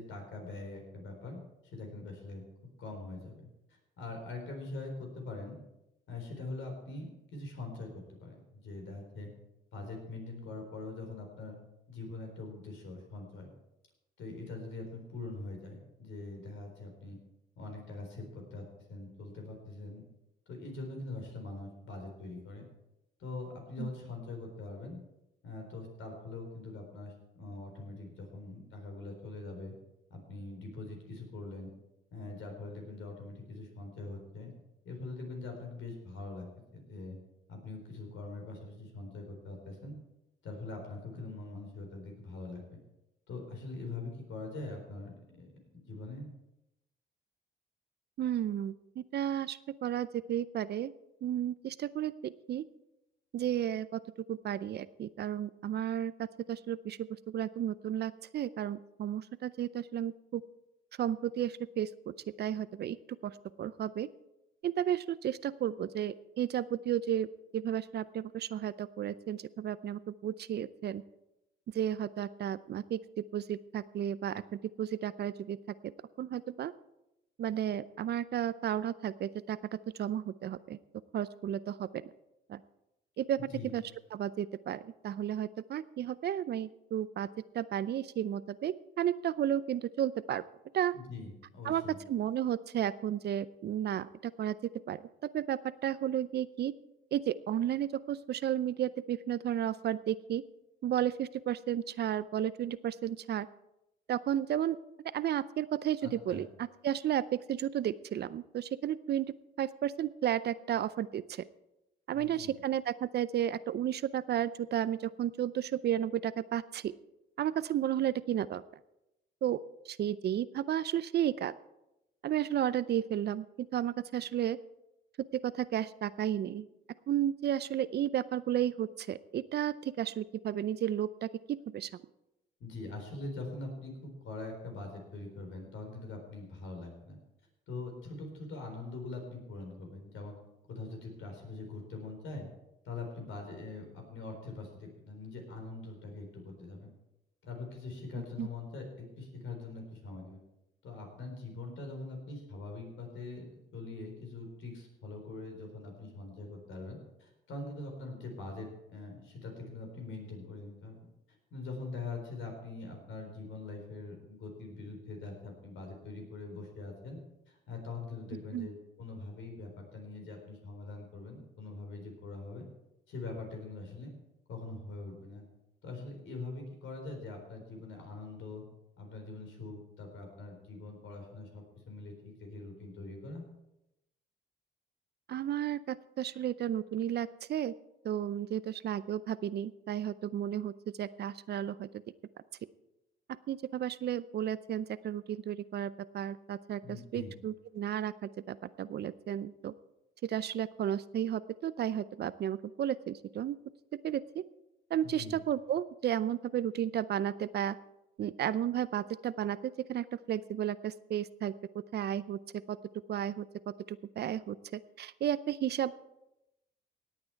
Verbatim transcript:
টাকা ব্যয়ের একটা ব্যাপার, সেটা কিন্তু আসলে খুব কম হয়ে যাবে। আর আরেকটা বিষয় করতে পারেন, আ সেটা হলো আপনি কিছু সঞ্চয় করতে পারেন। যে দেখা যাচ্ছে বাজেট মেইনটেইন করার পরেও যখন আপনার জীবনে একটা উদ্দেশ্য সঞ্চয়। তো এটা যদি আপনার পূরণ হয়ে যায়, যে দেখা যাচ্ছে আপনি অনেক টাকা সেভ করতে পারতেছেন, চলতে পারতেছেন। তো এজন্য কিন্তু আসলে মানুষ বাজেট তৈরি করে। তো আপনি হুম, যখন সঞ্চয় করতে পারবেন, আ তো তার ফলেও কিন্তু আপনার অ অটোমেটিক যখন টাকাগুলা চলে যাবে, আপনি ডিপোজিট কিছু করলেন, অ্যা যার ফলে দেখবেন যে অটোমেটিক কিছু সঞ্চয় হচ্ছে। এর ফলে দেখবেন যে আপনাকে বেশ ভালো লাগতেছে যে আপনিও কিছু কর্মের পাশাপাশি সঞ্চয় করতে পারতেছেন। যার ফলে আপনাকেও কিন্তু মন মানসিকতা দেখে ভালো লাগবে। তো আসলে এভাবে কি করা যায় আপনার এ জীবনে? হুম, এটা আসলে করা যেতেই পারে। উম চেষ্টা করে দেখি যে কতটুকু পারি আরকি। কারণ আমার কাছে তো আসলে বিষয়বস্তুগুলো একদম নতুন লাগছে। কারণ সমস্যাটা যেহেতু আসলে আমি খুব সম্প্রতি আসলে ফেস করছি, তাই হয়তোবা একটু কষ্টকর হবে। কিন্তু আমি আসলে চেষ্টা করব যে এ যাবতীয় যে যেভাবে আসলে আপনি আমাকে সহায়তা করেছেন, যেভাবে আপনি আমাকে বুঝিয়েছেন যে হয়তো একটা আ ফিক্সড ডিপোজিট থাকলে বা একটা ডিপোজিট আকারে যদি থাকে তখন হয়তোবা মানে আমার একটা তাড়না থাকবে যে টাকাটা তো জমা হতে হবে। তো খরচ করলে তো হবে না। আ এই ব্যাপারটা জি, কিন্তু আসলে ভাবা যেতে পারে। তাহলে হয়তোবা কি হবে আমি একটু বাজেটটা বানিয়ে সেই মোতাবেক খানিকটা হলেও কিন্তু চলতে পারব। এটা জি, আমার অবশ্যই। কাছে মনে হচ্ছে এখন যে উম, না এটা করা যেতে পারে। তবে ব্যাপারটা হলো গিয়ে কি, এই যে অনলাইনে যখন সোশ্যাল মিডিয়াতে বিভিন্ন ধরনের অফার দেখি, বলে পঞ্চাশ পার্সেন্ট ছাড়, বলে বিশ পার্সেন্ট ছাড়। তখন যেমন মানে আমি আজকের কথাই যদি আচ্ছা, বলি, আজকে আসলে Apex এ জুতো দেখছিলাম। তো সেখানে পঁচিশ পার্সেন্ট ফ্ল্যাট একটা অফার দিচ্ছে। আমি না জি, সেখানে দেখা যায় যে একটা ৳উনিশশো র জুতা আমি যখন চৌদ্দশো বিরানব্বই টাকায় পাচ্ছি, আমার কাছে মনে হলো এটা কিনা দরকার। তো সে যেই ভাবা আসলে সেই কাজ। আমি আসলে অর্ডার দিয়ে ফেললাম। কিন্তু আমার কাছে আসলে সত্যি কথা ক্যাশ টাকাই নেই। এখন যে আসলে এই ব্যাপারগুলাই হচ্ছে, এটা থেকে আসলে কিভাবে নিজের লোভটাকে কিভাবে সামলাবো? জি। আসলে যখন আপনি খুব কড়া একটা বাজেট তৈরি করবেন, তখন কিন্তু আপনি ভালো লাগবে না। তো ছোট, ছোট আনন্দগুলো আপনি পূরণ করবেন। যেমন কোথাও যদি একটু আশেপাশে ঘুরতে মন চায়, তাহলে আপনি বাজে এ আপনি অর্থের পাশে দেখবেন না। নিজের আনন্দটাকে একটু করতে যাবেন। তারপর কিছু শেখার জন্য হুম, মন চায়, একটু শেখার জন্য একটু সময় দিবেন। তো আপনার জীবনটা যখন আপনি স্বাভাবিক পথে চলিয়ে কিছু ট্রিকস ফলো করে যখন আপনি সঞ্চয় করতে পারবেন, তখন কিন্তু আপনার যে বাজেট অ্যা সেটাতে কিন্তু আপনি মেইনটেইন করে নিতে পারবেন। কিন্তু যখন দেখা যাচ্ছে যে আপনি আপনার জীবন লাইফের গতির বিরুদ্ধে যাচ্ছে আপনি বাজেট তৈরি করে বসে আছেন, অ্যা তখন কিন্তু দেখবেন হুম, যে কোনোভাবেই ব্যাপারটা নিয়ে যে আপনি সমাধান করবেন, কোনোভাবেই যে করা হবে, সে ব্যাপারটা কিন্তু আসলে কখনো হয়ে উঠবে না। তো আসলে এভাবে কি করা যায় যে আপনার জীবনে আনন্দ, আপনার জীবনে সুখ, তারপরে আপনার জীবন, পড়াশোনা সবকিছু মিলিয়ে ঠিক রেখে রুটিন তৈরি করা? আমার কাছে তো আসলে এটা নতুনই লাগছে। তো যেহেতু আসলে আগেও ভাবিনি, তাই হয়তো মনে হচ্ছে যে একটা আশার আলো হয়তো দেখতে পাচ্ছি। আপনি যেভাবে আসলে বলেছেন যে একটা রুটিন তৈরি করার ব্যাপার, তাছাড়া একটা জি, স্ট্রিক্ট রুটিন না রাখার যে ব্যাপারটা বলেছেন, তো সেটা আসলে ক্ষণস্থায়ী হবে তো তাই হয়তোবা আপনি আমাকে বলেছেন সেটাও আমি বুঝতে পেরেছি। আমি জি, চেষ্টা করব যে এমনভাবে রুটিনটা বানাতে বা উম এমনভাবে বাজেটটা বানাতে যেখানে একটা ফ্লেক্সিবল একটা স্পেস থাকবে। কোথায় আয় হচ্ছে, কতটুকু আয় হচ্ছে, কতটুকু ব্যয় হচ্ছে। এই একটা হিসাব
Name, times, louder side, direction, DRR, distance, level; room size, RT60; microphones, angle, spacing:
voice 1, 0.0-2.4 2.8-3.3 4.0-5.6 6.1-9.3 9.7-11.6 11.9-13.5 14.2-17.2 17.6-20.0 20.5-22.7 23.2-25.0 25.4-27.1 27.4-29.7 30.1-31.7 32.1-34.5 34.8-36.5 36.7-37.2 37.5-40.0 40.4-42.8 43.3-46.3 83.5-83.7 90.9-92.0 106.0-106.5 112.1-112.5 132.6-137.2 137.7-140.3 140.6-142.5 142.8-146.9 147.4-150.4 150.8-161.0 161.5-167.2 167.5-172.7 173.1-174.1 174.5-175.4 175.8-178.6 179.0-183.4 196.8-197.3 205.0-205.4, left 3 dB, 75° left, 3 dB, 4.2 m, -43 dB
voice 2, 48.2-50.9 51.2-52.6 53.3-54.0 54.3-60.4 61.0-63.0 63.2-64.1 64.6-67.3 67.5-71.0 71.7-75.6 75.8-75.9 76.2-76.7 77.4-80.8 81.1-82.0 82.5-82.6 83.2-83.4 83.7-83.8 84.1-87.3 87.5-90.4 90.7-90.9 91.6-94.6 94.9-96.7 97.1-100.4 100.8-103.5 104.1-104.8 105.1-111.5 112.1-116.9 117.4-118.6 119.4-121.5 122.2-123.5 123.7-124.6 125.4-126.7 127.1-131.9 148.4-148.5 168.5-168.7 185.3-187.7 188.0-191.9 193.5-199.7 200.2-203.6 204.0-204.4 204.9-207.8 208.2-212.8 213.1-215.9, right 10 dB, 55° right, 17 dB, 0.5 m, -33 dB
17.5 x 8.6 x 4.6 m, 0.91 s
cardioid pair, 90°, 20 cm